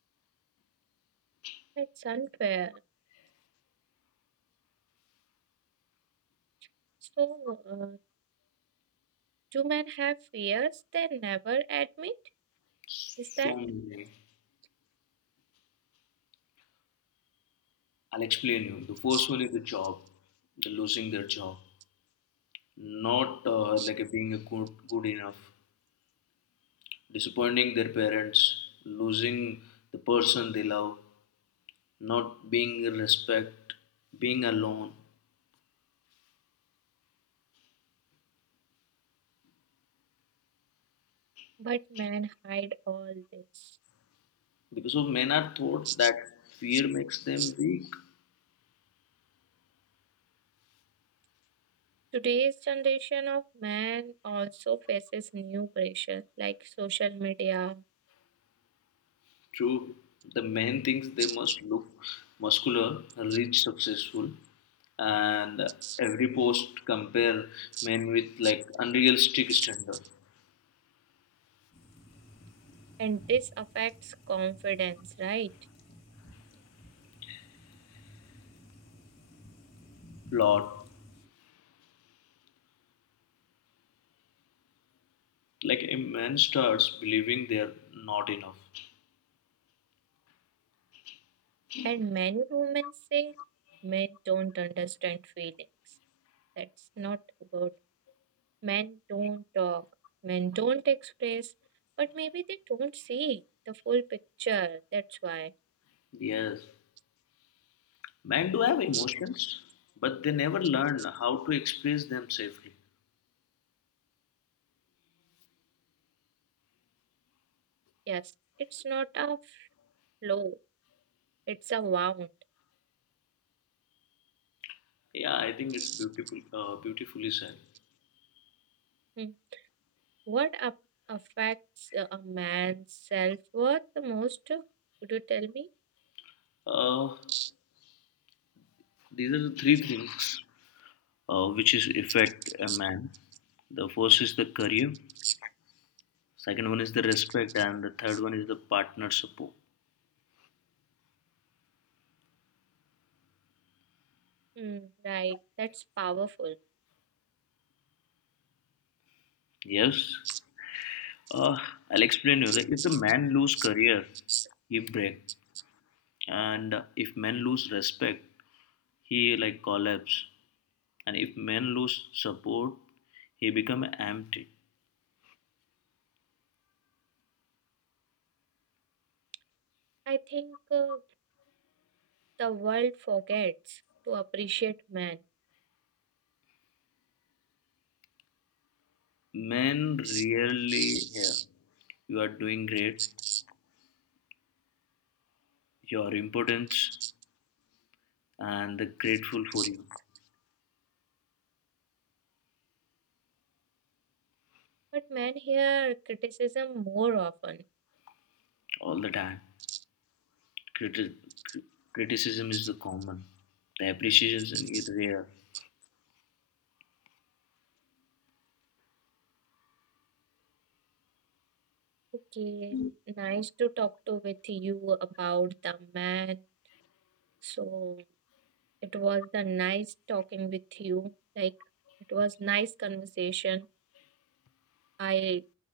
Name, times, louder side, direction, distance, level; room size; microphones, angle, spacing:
voice 1, 1.8-2.8 7.2-8.0 9.5-12.1 13.2-13.6 19.1-19.3 23.8-23.9 41.6-43.7 45.9-46.1 46.7-46.8 47.4-47.5 52.1-57.8 61.2-61.6 65.8-66.0 67.8-67.9 69.5-69.6 73.0-75.5 91.8-93.3 93.8-95.5 96.6-96.7 97.0-97.2 97.5-97.7 98.6-99.8 100.2-101.5 102.0-105.5 108.9-109.0 118.1-118.2 118.7-119.7 120.2-120.6 121.5-122.3 125.8-126.0 129.2-129.6 130.3-130.7 131.1-131.6 131.9-132.8 133.1-134.6 135.0-135.7 137.3-137.5 142.7-142.8 145.2-145.3 154.6-155.7 156.0-156.6 160.3-160.4 162.5-162.6 163.6-163.7 164.3-164.5 180.1-181.0 182.4-183.8 184.1-185.2 190.0-190.2 190.7-191.4 193.0-193.4 197.0-197.1 199.6-199.7 204.9-207.6 209.7-209.8 214.7-214.9 222.3-222.8 223.2-226.4 227.4-228.0 228.8-231.5 232.1-233.7 235.0-235.4, right 7 dB, 55° right, 0.3 m, -31 dB
voice 2, 13.4-14.1 18.1-20.1 20.6-21.6 22.8-25.5 27.1-31.1 32.0-33.6 34.1-35.0 41.4-41.5 44.7-46.3 46.6-48.0 59.5-64.4 65.0-70.0 77.2-77.4 80.3-80.9 85.6-88.9 91.1-91.2 91.7-91.9 92.8-92.9 106.1-106.7 108.2-109.6 110.0-112.7 124.6-124.8 125.1-127.6 136.7-137.3 139.1-140.4 141.3-143.1 143.7-145.1 146.4-149.5 159.6-160.3 160.6-164.1 164.7-165.2 166.2-168.2 169.1-170.3 171.1-172.8 173.4-174.5 189.3-191.4 192.1-193.0 195.9-197.0 198.4-199.8 208.7-209.4 210.7-211.2 211.4-211.6 211.9-213.2 213.8-215.3 222.7-222.9, left 10 dB, 90° left, 0.3 m, -29 dB
sound 1, 71.7-81.3, equal, 45° left, 2.0 m, -54 dB
5.7 x 5.1 x 3.9 m
head